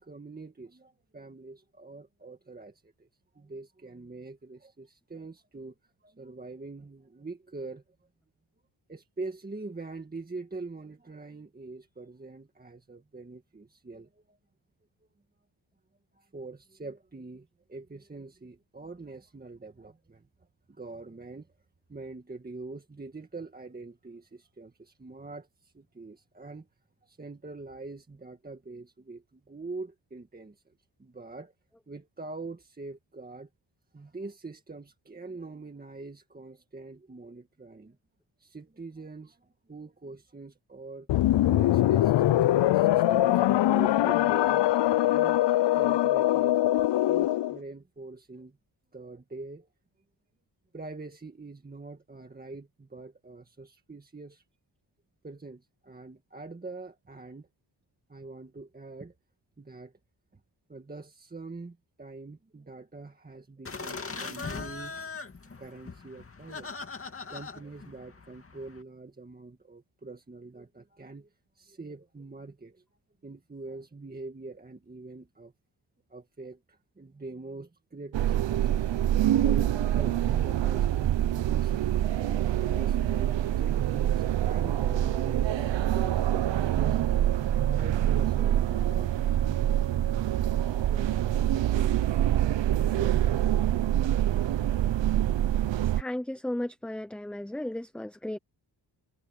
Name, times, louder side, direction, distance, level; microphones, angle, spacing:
voice 1, 0.0-3.1 3.3-7.8 8.9-14.4 16.1-20.3 20.7-21.5 21.9-26.7 27.0-30.7 31.0-31.5 31.9-33.5 33.9-38.0 38.4-41.1 41.5-44.7 45.1-45.4 45.7-46.6 47.0-48.6 48.9-49.7 50.7-54.4 55.2-57.5 58.1-59.2 59.6-59.9 60.3-60.4 60.7-65.0 65.6-66.7 67.0-72.8 73.2-75.5 76.1-78.8 79.4-81.8 82.3-87.3 87.6-89.1 92.7-93.2, right 3 dB, 20° right, 1.8 m, -44 dB
sound 1, 41.1-47.6, left 14 dB, 75° left, 0.6 m, -23 dB
sound 2, 63.6-68.8, left 4 dB, 30° left, 2.5 m, -40 dB
sound 3, 78.1-96.0, right 12 dB, 75° right, 1.0 m, -25 dB
voice 2, 95.8-98.4, left 1 dB, ahead, 0.6 m, -35 dB
wide cardioid pair, 115°, 44 cm